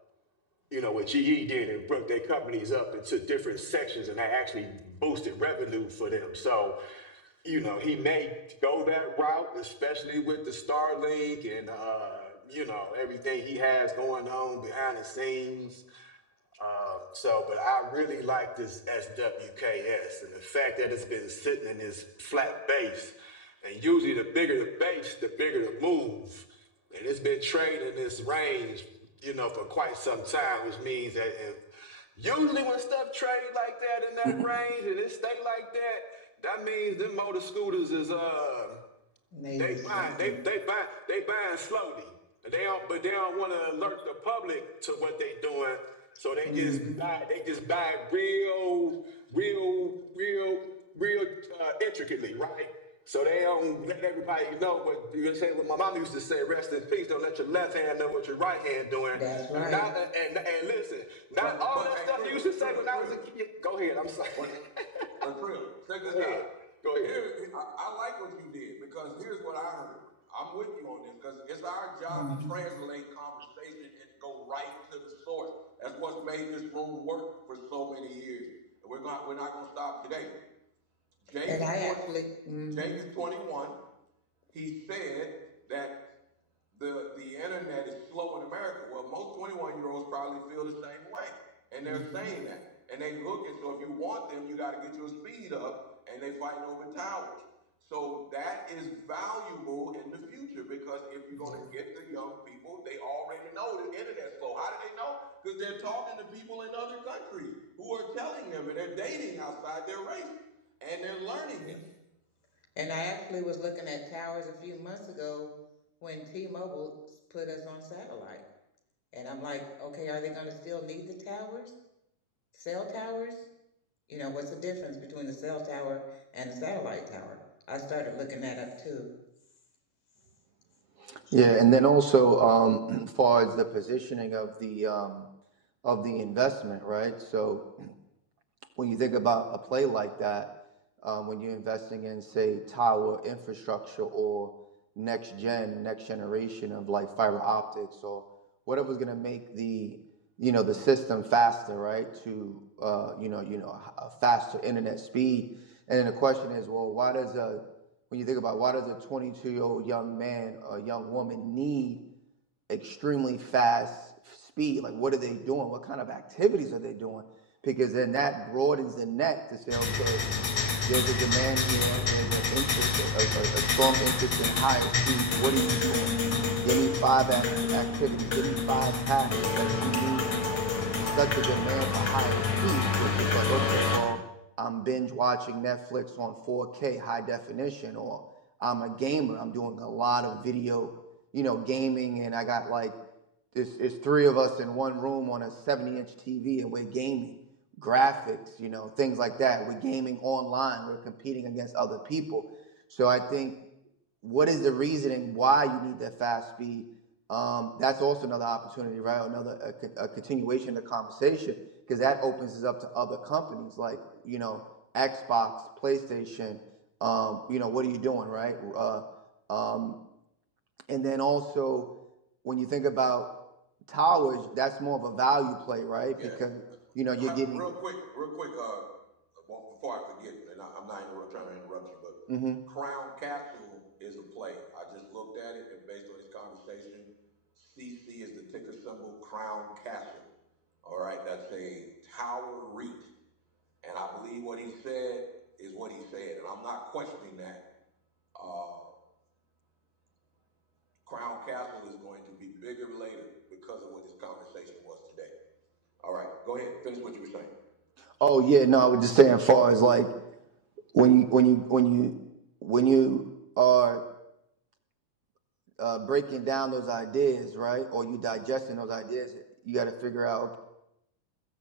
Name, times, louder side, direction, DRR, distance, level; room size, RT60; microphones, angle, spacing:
voice 1, 0.7-8.3 8.6-16.2 16.5-26.4 26.9-28.8 29.2-38.8 39.6-42.1 42.4-45.8 46.2-50.6 50.9-52.7 53.1-59.2 59.5-64.4 64.9-65.1 66.0-66.4 66.8-67.2, equal, 20° left, 5 dB, 1.6 m, -31 dB
voice 2, 39.3-40.4 46.5-47.0 59.1-59.8 72.1-72.5 81.5-83.0 91.8-92.3 101.4-101.6 111.6-111.8 112.8-115.5 116.0-116.9 117.3-118.4 119.1-121.7 122.5-123.5 124.1-127.4 127.7-129.1 131.3-131.4, left 3 dB, 85° left, 7 dB, 6.2 m, -37 dB
voice 3, 61.4-63.2 64.4-64.5 65.2-66.4 67.0-70.0 70.3-75.5 75.8-78.5 78.8-80.3 81.2-81.5 81.8-82.0 82.7-83.8 84.5-85.3 85.7-85.9 86.7-91.3 91.7-92.6 92.9-95.7 96.1-97.4 97.9-107.5 107.8-110.3 110.8-111.8 226.2-226.4 227.2-228.9 229.5-232.1 232.7-237.1 237.6-240.2 240.8-243.1 243.8-245.2 245.6-247.6 248.4-249.0 251.1-253.3 253.6-255.3 256.0-257.5, right 3 dB, 70° right, 5 dB, 6.9 m, -39 dB
voice 4, 131.0-135.3 135.8-137.9 138.8-140.5 141.0-144.5 145.0-148.2 148.7-150.0 150.4-155.4 155.9-157.6 158.1-162.0 162.7-167.2 167.6-170.2 170.8-176.1 176.6-177.4 177.7-180.3 181.0-184.2 184.6-188.2 188.6-190.9 191.3-192.9 193.6-197.3 197.8-202.4 202.9-203.5 204.2-206.8 207.3-211.5 211.9-214.0 214.2-214.6 214.9-215.5 215.8-216.6 217.0-219.0 219.5-219.9 220.9-221.8 222.5-223.2 223.9-226.6 227.0-227.6 232.3-232.6 258.0-260.1 260.9-262.1 262.6-263.2 263.6-264.0 265.8-270.6, right 6 dB, 55° right, 8 dB, 2.1 m, -28 dB
sound 1, 169.7-184.0, left 5 dB, 55° left, 5.0 m, -28 dB
28.5 x 22.5 x 8.8 m, 0.81 s
omnidirectional pair, 3.8 m